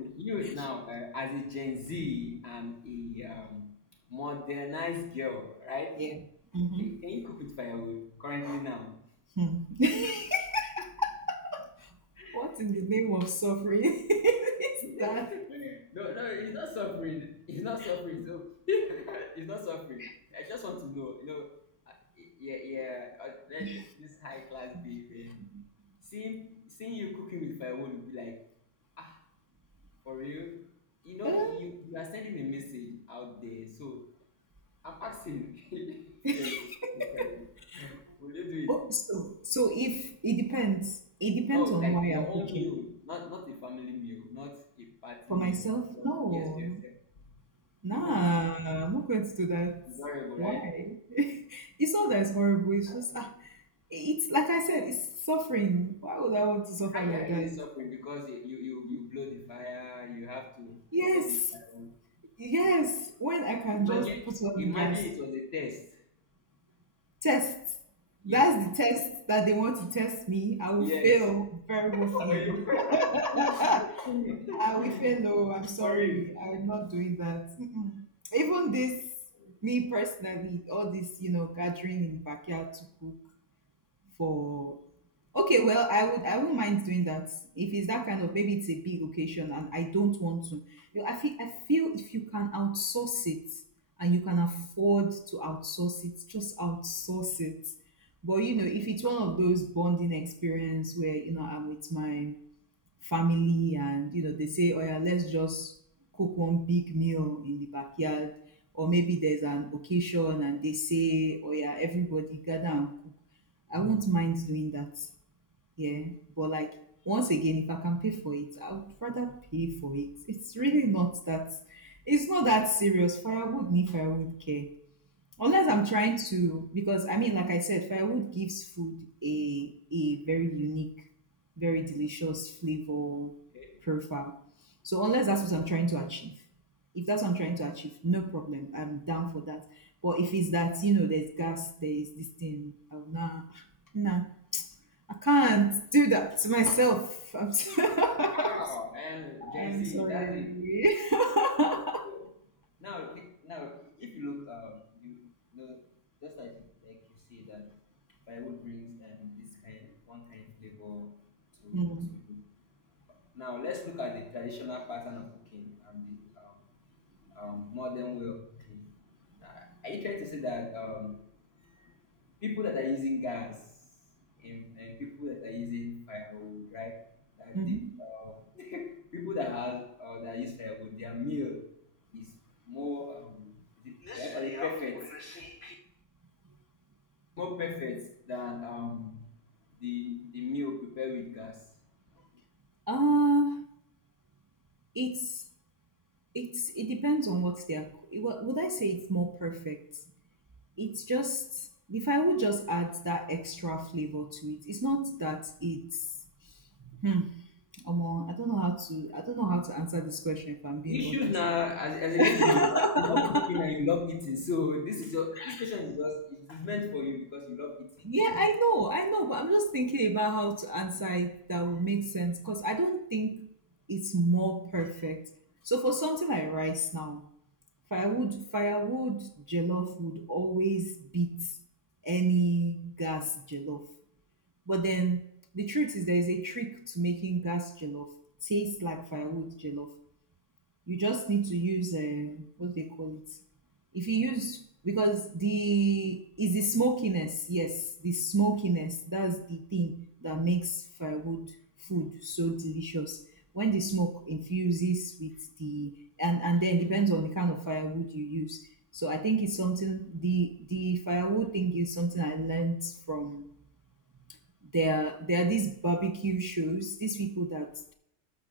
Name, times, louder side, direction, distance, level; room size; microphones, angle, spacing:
voice 1, 0.0-3.8 4.1-6.1 6.8-9.1 12.2-12.4 14.8-21.5 21.9-25.5 26.1-28.5 29.0-29.2 30.1-30.7 31.0-34.1 34.8-36.7 36.9-37.4 37.7-38.8 41.5-46.9 47.9-48.3 49.9-50.8 52.9-53.3 56.9-60.8 61.1-61.9 63.8-64.2 64.6-66.0 68.3-68.5 70.8-71.1 71.9-73.0 73.3-73.5 74.1-75.4 75.8-76.3 79.4-79.5 125.7-125.8 133.5-133.8 148.3-150.5 152.0-152.3 152.8-155.3 155.5-155.8 156.2-157.0 157.3-157.8 158.3-161.2 161.6-162.4 163.3-166.6 167.3-168.9 169.4-171.2 171.8-171.9 172.4-173.7 174.4-177.1 177.4-181.7 182.1-182.4 182.7-185.7 187.4-189.3 189.8-191.7 210.9-217.9, left 4 dB, 55° left, 1.2 m, -37 dB
voice 2, 6.5-7.0 8.4-8.6 9.4-11.9 12.3-15.3 17.8-17.9 20.0-20.1 23.6-23.8 24.7-24.9 25.5-25.6 31.2-31.7 36.2-37.4 37.7-38.1 38.7-42.7 45.3-46.8 47.8-49.9 50.4-53.6 53.9-57.6 58.8-59.0 60.9-61.5 62.4-65.0 67.2-67.7 68.2-74.1 74.5-78.0 78.3-79.1 79.6-83.2 84.2-84.8 85.3-93.6 94.0-97.6 98.2-102.4 103.0-105.7 106.2-108.4 108.7-112.9 113.7-115.1 115.8-116.8 117.1-124.7 125.4-131.0 131.6-133.3 133.8-134.4 134.8-136.3 136.9-143.6 143.9-144.7 145.1-148.6 149.4-152.1 161.7-162.1 177.5-177.9 192.9-193.6 194.9-195.4 196.3-199.8 200.8-206.0 206.8-207.4 207.8-211.3 212.2-213.6 215.4-215.6 218.0-223.5 223.9-225.3 225.6-227.2 227.9-231.6 232.0-233.8 234.7-235.2 235.5-238.1 238.4-239.9 240.9-243.2 243.9-251.6 251.8-253.2 253.5-255.9 256.2-258.7 258.9-263.4 264.7-267.9, right 2 dB, 30° right, 0.3 m, -29 dB
12.0 x 6.1 x 3.7 m
omnidirectional pair, 1.3 m